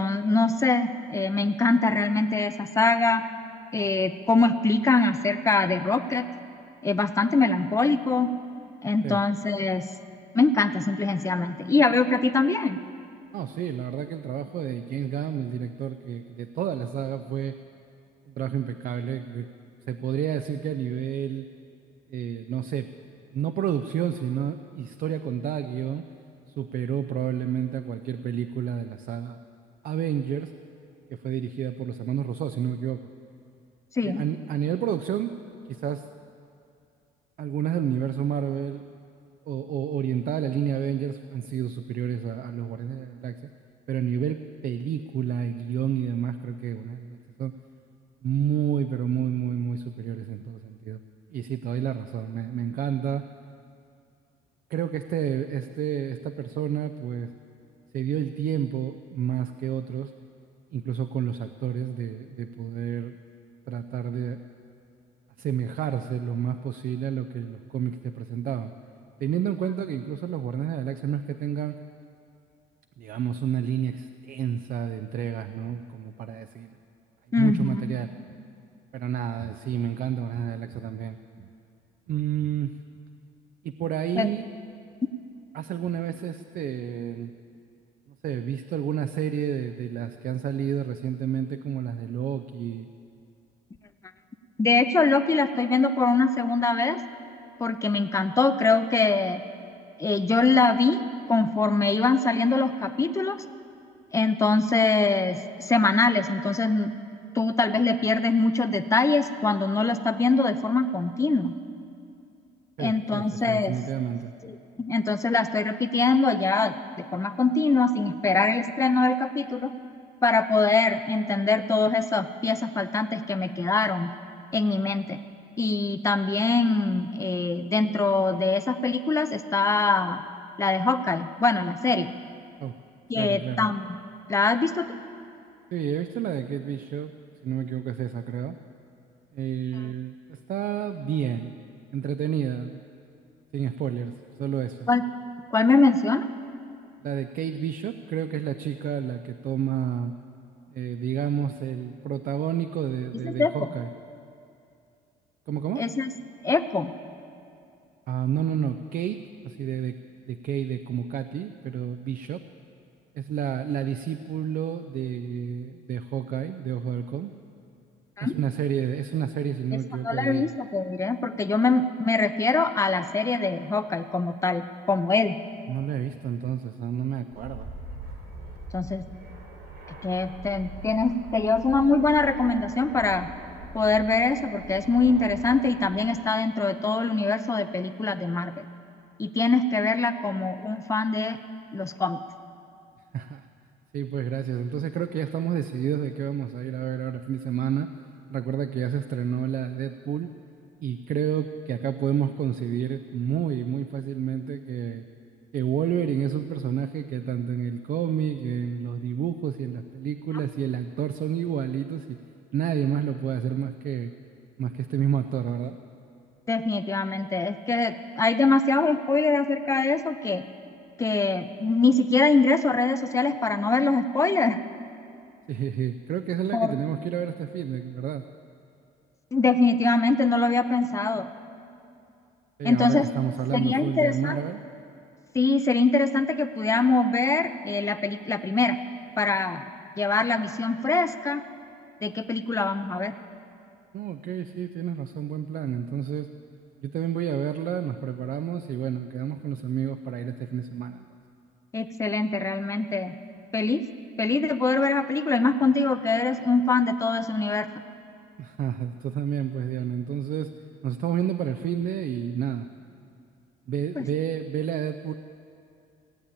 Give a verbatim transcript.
no sé, eh, me encanta realmente esa saga, eh, cómo explican acerca de Rocket, es bastante melancólico, entonces sí. Me encanta simple y sencillamente. Y ya veo que a ti también. No, sí, la verdad que el trabajo de James Gunn, el director que, de toda la saga, fue un trabajo impecable. Se podría decir que a nivel, eh, no sé, no producción, sino historia contada, guión, superó probablemente a cualquier película de la saga Avengers, que fue dirigida por los hermanos Rousseau, si no me equivoco. Sí. A, a nivel producción, quizás algunas del universo Marvel o, o orientada a la línea Avengers han sido superiores a, a los Guardianes de la Galaxia, pero a nivel película, guión y demás, creo que bueno, son muy, pero muy, muy, muy superiores en todo sentido. Y sí, te doy la razón, me, me encanta. Creo que este, este, esta persona pues se dio el tiempo más que otros, incluso con los actores, de, de poder tratar de asemejarse lo más posible a lo que los cómics te presentaban. Teniendo en cuenta que incluso los Guardianes de la Galaxia no es que tengan, digamos, una línea extensa de entregas, ¿no? Como para decir, hay uh-huh. mucho material. Pero nada, sí, me encanta Guardianes de la Galaxia también. Mm, y por ahí, ¿has alguna vez, este, no sé, visto alguna serie de, de las que han salido recientemente, como las de Loki? De hecho, Loki la estoy viendo por una segunda vez porque me encantó. Creo que eh, yo la vi conforme iban saliendo los capítulos, entonces semanales, entonces tú tal vez le pierdes muchos detalles cuando no lo estás viendo de forma continua. Sí, entonces, sí, entonces la estoy repitiendo ya de forma continua, sin esperar el estreno del capítulo, para poder entender todas esas piezas faltantes que me quedaron en mi mente. Y también eh, dentro de esas películas está la de Hawkeye, bueno, la serie. Oh, que claro, claro. Tam, ¿la has visto tú? Sí, he visto la de Kate Bishop, si no me equivoco es esa, creo. Eh, está bien, entretenida, sin spoilers, solo eso. ¿Cuál, cuál me menciona? La de Kate Bishop, creo que es la chica la que toma, eh, digamos, el protagónico de, de, de Hawkeye. ¿Cómo, cómo? Ese es Echo. Ah, no, no, no. Kate, así de, de, de Kate, de como Katy, pero Bishop, es la, la discípulo de, de Hawkeye, de Ojo de Halcón. ¿Ah? Es una serie, es una serie, si no me equivoco. No la he visto, te diré, porque yo me, me refiero a la serie de Hawkeye como tal, como él. No la he visto entonces, no, no me acuerdo. Entonces, que te, tienes, te llevas una muy buena recomendación para poder ver eso, porque es muy interesante y también está dentro de todo el universo de películas de Marvel. Y tienes que verla como un fan de los cómics. Sí, pues gracias. Entonces creo que ya estamos decididos de qué vamos a ir a ver ahora el fin de semana. Recuerda que ya se estrenó la Deadpool y creo que acá podemos coincidir muy, muy fácilmente que, que Wolverine es un personaje que tanto en el cómic, en los dibujos y en las películas y el actor son igualitos y nadie más lo puede hacer más que, más que este mismo actor, ¿verdad? Definitivamente. Es que hay demasiados spoilers acerca de eso que, que ni siquiera ingreso a redes sociales para no ver los spoilers. Sí, creo que esa es la Por... que tenemos que ir a ver este film, ¿verdad? Definitivamente, no lo había pensado. Sí, entonces, sería interesante. Sí, sería interesante que pudiéramos ver eh, la, peli la primera para llevar la visión fresca de qué película vamos a ver. Oh, ok, sí, tienes razón, buen plan. Entonces, yo también voy a verla, nos preparamos y bueno, quedamos con los amigos para ir este fin de semana. Excelente, realmente feliz, feliz de poder ver esa película y más contigo que eres un fan de todo ese universo. Tú también, pues, Diana. Entonces, nos estamos viendo para el fin de y nada, ve, pues, ve, ve la Deadpool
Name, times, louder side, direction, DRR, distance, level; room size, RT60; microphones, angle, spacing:
voice 1, 0.0-3.2 3.7-6.3 6.8-8.3 8.8-9.8 10.3-12.8 34.0-34.2 77.3-77.8 84.2-84.3 94.6-97.0 97.6-99.4 100.0-103.4 104.1-106.9 107.3-111.5 112.8-113.7 114.4-114.5 114.8-116.7 117.1-119.7 120.2-124.1 124.5-125.2 125.6-130.2 130.6-132.1 133.1-134.0 134.3-134.9 144.9-145.0 145.5-146.3 153.2-153.7 155.8-156.1 156.4-156.9 168.2-168.3 169.7-169.8 170.0-175.4 178.7-179.0 180.0-183.3 183.7-188.6 189.2-191.4 191.7-192.2 216.5-220.4 221.0-224.6 226.5-226.7 229.3-231.3 232.6-233.1 233.5-234.4 235.3-238.8 239.2-239.6 240.0-241.4 242.0-243.1 251.7-253.1 253.5-253.8 254.2-257.7 264.0-264.1, left 3 dB, 15° left, 10 dB, 0.7 m, -23 dB
voice 2, 13.3-17.6 18.3-19.5 19.9-21.5 22.1-22.9 23.3-26.0 26.5-29.4 29.8-30.5 31.1-33.1 34.0-35.4 35.7-36.1 37.4-38.8 39.5-43.4 43.9-47.5 48.2-51.0 51.3-53.2 54.7-57.3 57.9-60.1 60.7-63.2 63.7-64.4 65.4-68.7 69.2-71.8 73.0-76.7 77.4-78.1 78.9-81.5 82.1-82.7 83.6-84.5 85.5-87.3 88.2-92.9 112.8-114.3 132.6-132.7 133.1-133.7 135.7-137.1 137.4-138.6 139.3-141.6 141.9-142.8 143.5-144.9 147.0-150.1 150.7-153.9 155.5-155.8 158.1-160.0 160.3-162.4 163.1-167.3 168.2-170.5 175.7-177.7 193.1-193.5 193.9-197.9 198.3-200.3 200.8-205.0 205.5-212.2 212.5-214.1 214.6-215.8 225.5-228.2 232.6-234.6 243.9-246.3 246.8-251.1 258.4-260.5 260.8-262.7 263.7-265.1, right 9 dB, 60° right, 10 dB, 0.5 m, -30 dB
Fixed-wing aircraft airplane, 177.3-186.2, right 1 dB, 90° right, 4.6 m, -42 dB
17.5 x 8.7 x 8.5 m, 2.5 s
cardioid pair, 110°, 17 cm